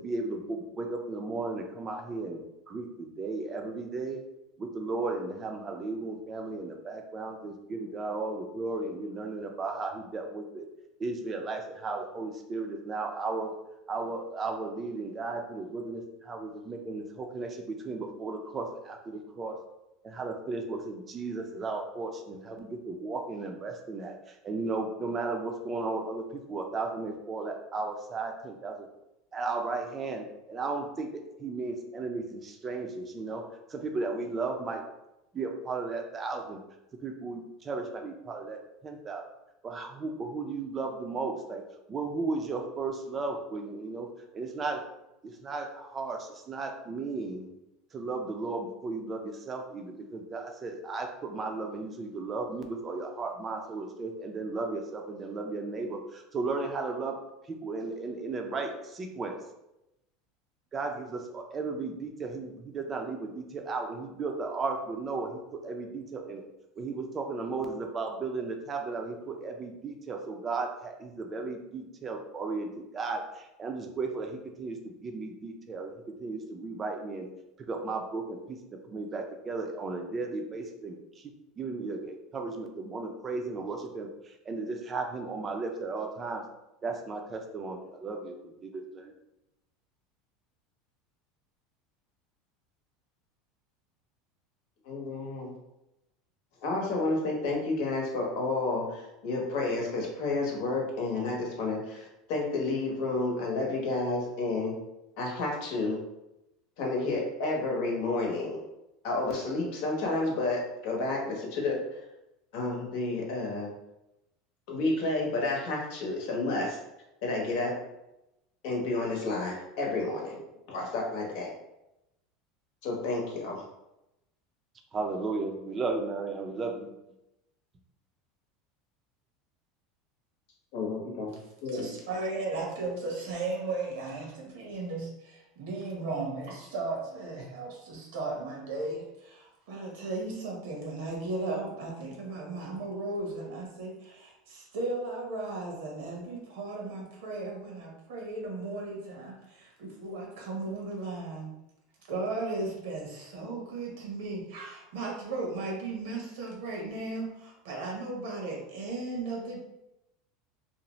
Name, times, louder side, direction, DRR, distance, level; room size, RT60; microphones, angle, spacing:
voice 1, 0.0-4.2 4.6-10.7 11.0-13.5 13.9-19.6 20.0-28.9 29.3-33.4 33.7-34.8 35.3-36.6 37.0-39.3 39.6-41.6 41.9-44.1 44.3-44.8 45.2-47.5 47.9-57.2 57.5-59.4 60.7-66.5 66.8-75.9 76.2-77.3 77.7-86.4 86.8-89.1 124.9-126.9, right 3 dB, 25° right, 3 dB, 0.4 m, -35 dB
voice 2, 94.8-95.5 96.6-104.7 105.2-106.0 106.8-108.6 109.0-112.0 112.5-113.7 114.7-116.8 117.2-117.7 118.6-120.4 120.7-121.5 122.8-123.6 130.7-131.8, left 2 dB, 70° left, -1 dB, 0.8 m, -30 dB
voice 3, 131.7-151.5 152.1-159.6, right 3 dB, 80° right, -1 dB, 0.9 m, -36 dB
2.7 x 2.0 x 3.0 m, 0.90 s
supercardioid pair, 120°, 0 cm